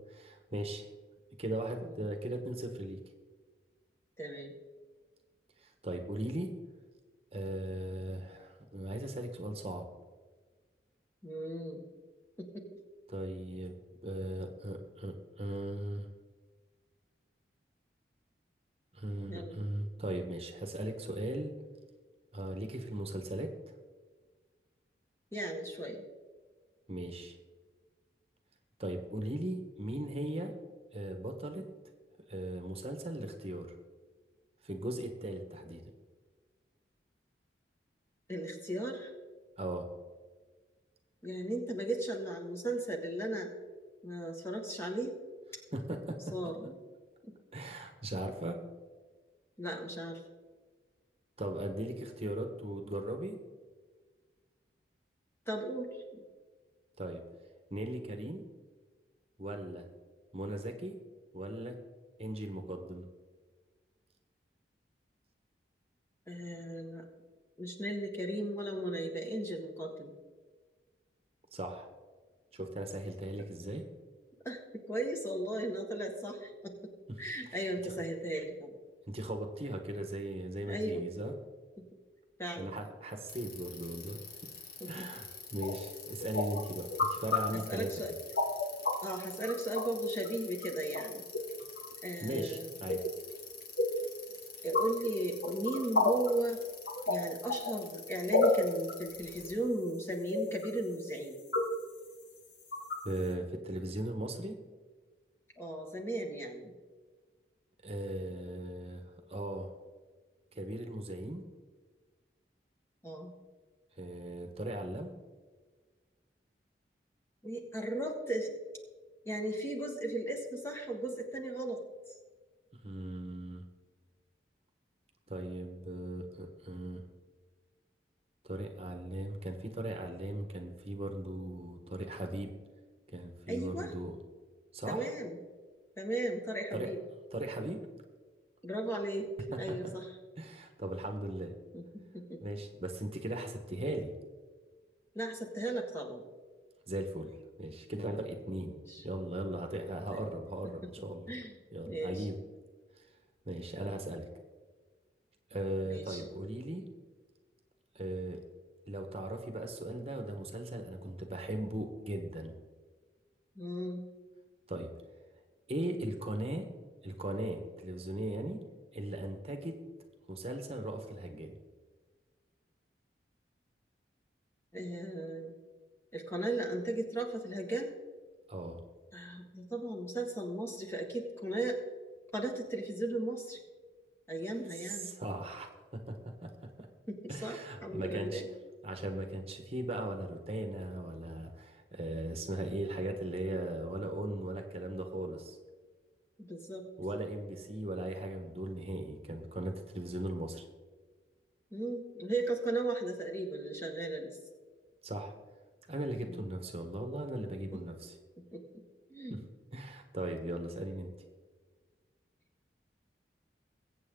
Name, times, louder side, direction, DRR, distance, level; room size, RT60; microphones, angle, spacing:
voice 1, 0.1-0.9 1.4-3.0 5.6-6.5 7.3-9.9 13.1-16.1 18.9-21.5 22.3-23.5 26.9-27.4 28.8-30.5 30.9-31.7 32.3-33.7 34.6-35.8 39.6-39.9 45.7-46.3 47.5-48.6 51.4-53.4 57.0-57.2 57.7-58.4 59.4-59.9 60.3-60.9 61.3-61.8 62.2-63.1 71.5-71.9 72.5-73.9 79.1-81.3 82.6-84.2 84.9-87.9 92.2-93.0 103.0-104.6 107.8-109.7 110.5-111.4 114.0-115.1 122.7-123.6 125.3-127.0 128.4-132.5 133.1-134.2 134.7-135.1 136.7-136.9 137.3-137.8 139.5-139.9 140.4-141.5 142.4-144.1 146.9-151.3 151.7-152.4 152.9-153.1 153.4-154.3 155.5-156.8 157.9-158.4 158.9-162.6 164.7-164.9 165.7-166.7 167.0-168.6 168.9-169.8 170.3-171.6 178.5-178.8 184.7-186.9 187.3-188.4 188.8-195.6 197.0-200.6 205.0-205.3 205.9-208.1 209.3-209.4 209.7-211.1, right 1 dB, 35° right, 5 dB, 1.3 m, -38 dB
voice 2, 4.2-4.5 11.2-11.8 12.4-12.7 19.3-19.6 25.3-26.0 38.3-39.1 41.2-43.5 44.0-45.2 46.3-46.7 49.6-50.2 55.5-56.2 66.3-67.1 67.6-70.1 74.5-76.7 77.2-78.7 80.7-81.0 81.8-81.9 82.4-82.7 84.8-85.1 87.7-88.1 89.0-91.2 92.0-92.8 94.6-96.6 97.1-101.4 105.6-106.7 113.0-113.3 117.4-118.5 119.3-121.8 133.5-133.9 134.9-135.4 136.0-137.0 138.6-139.3 139.6-140.1 141.7-142.4 143.7-143.8 145.2-146.2 148.6-149.0 150.1-150.3 151.3-151.5 151.9-152.3 153.8-154.0 155.8-156.2 163.6-164.0 174.7-175.5 176.1-177.9 179.1-181.8 182.3-183.6 184.3-185.1 187.1-188.5 196.4-196.9 201.7-204.4 206.2-206.4 207.7-207.8 208.5-208.6 209.1-209.4, right 1 dB, 15° left, 2 dB, 1.7 m, -36 dB
Bicycle, 83.3-99.5, left 5 dB, 55° left, 2.1 m, -48 dB
sound 1, 85.6-88.9 89.3-90.7 90.9-91.0 91.3-91.9 92.4-92.5 92.7-93.1 93.6-93.8 94.3-96.3 96.9-97.1 97.4-98.0 98.3-103.3, left 3 dB, 80° left, 2.3 m, -32 dB
22.0 x 8.3 x 3.8 m, 1.4 s
head